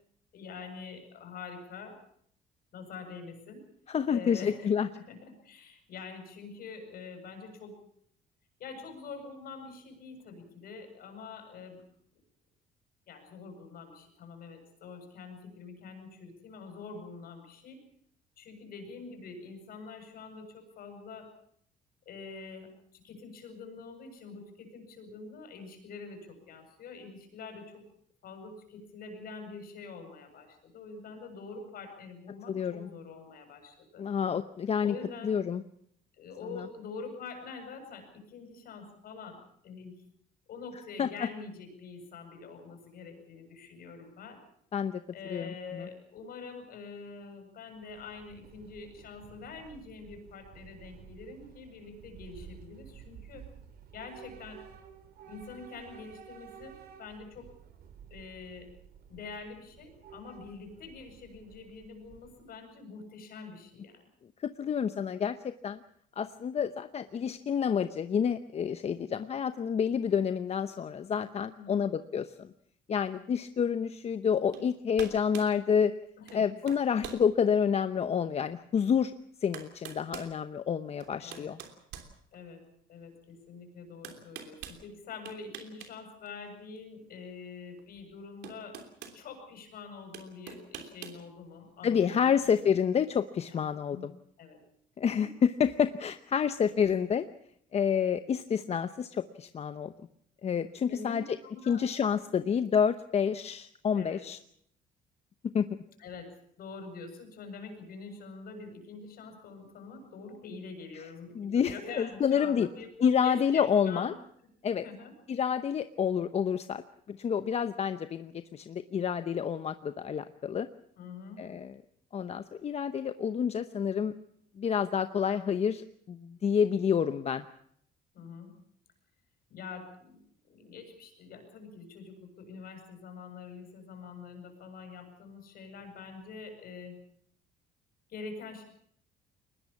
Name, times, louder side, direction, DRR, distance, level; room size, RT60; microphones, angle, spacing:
voice 1, 0.3-2.0 2.7-3.6 4.1-7.7 8.6-11.8 13.1-17.8 18.4-21.3 22.1-27.8 28.2-34.0 34.8-35.4 36.2-39.9 40.5-44.4 45.1-53.4 53.9-54.6 55.3-57.5 58.1-58.7 59.1-64.1 71.6-72.0 76.2-76.5 81.2-81.5 82.3-82.6 82.9-88.8 89.1-92.5 93.9-94.1 94.4-94.6 95.2-95.3 100.9-101.9 103.9-104.2 106.0-106.3 106.6-114.1 114.8-115.1 121.0-121.4 128.1-128.5 129.5-137.0 138.1-138.6, left 4 dB, 60° left, 6 dB, 7.7 m, -45 dB
voice 2, 3.9-4.9 32.5-32.9 34.0-34.9 35.2-35.6 36.5-36.7 41.0-41.3 44.7-45.0 45.3-45.9 64.4-65.8 66.2-72.5 72.9-75.9 76.3-79.1 79.4-81.6 91.8-94.1 95.0-97.3 97.7-99.9 100.4-101.2 101.7-104.4 105.5-105.7 111.3-112.7 113.0-114.1 114.6-114.8 115.3-116.8 117.1-120.7 121.4-121.7 122.1-124.1 124.6-127.4, left 7 dB, 40° left, 11 dB, 0.8 m, -29 dB
Train / Subway metro underground, 47.8-62.6, right 8 dB, 65° right, 3.0 m, -53 dB
Breaking walnuts with a hammer, 74.5-74.7 75.0-75.5 76.3-76.4 76.7-77.2 77.8-77.9 79.0-79.1 79.5-80.3 81.0-82.7 84.0-84.8 85.2-85.9 86.2-86.4 87.8-87.9 88.4-89.2 90.1-91.2, right 9 dB, 85° right, 3.2 m, -44 dB
22.0 x 20.0 x 7.3 m, 0.67 s
cardioid pair, 110°, 17 cm